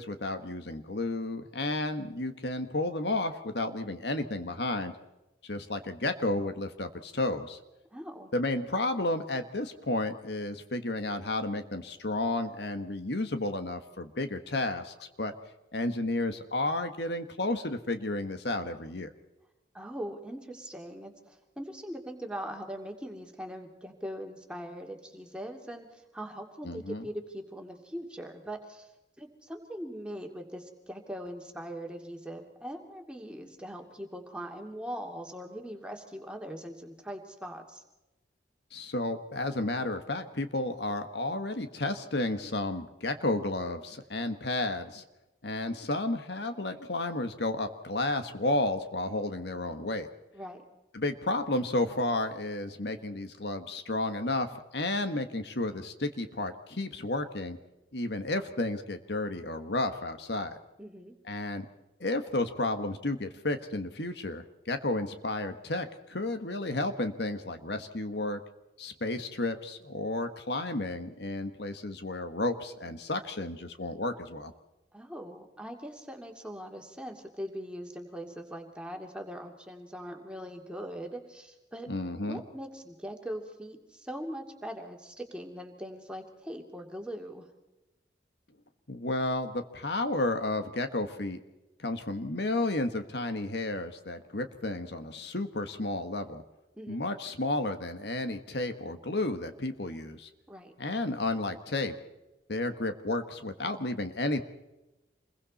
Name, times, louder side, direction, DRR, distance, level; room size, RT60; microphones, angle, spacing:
voice 1, 0.0-4.9 5.4-7.6 8.3-15.3 15.7-19.1 26.6-27.1 38.7-45.0 45.4-50.1 50.9-57.6 57.9-60.6 61.2-61.6 62.0-68.4 68.8-74.5 81.9-82.4 88.9-91.4 91.8-96.4 96.9-100.3 100.8-101.9 102.5-104.4, left 2 dB, 65° left, 8 dB, 1.5 m, -32 dB
voice 2, 7.9-8.3 19.7-28.9 29.2-37.8 50.3-50.6 60.8-61.1 74.9-81.9 82.2-87.5 96.7-97.0 100.5-100.7, equal, 5° right, 2 dB, 2.5 m, -41 dB
27.5 x 22.0 x 4.3 m, 1.0 s
head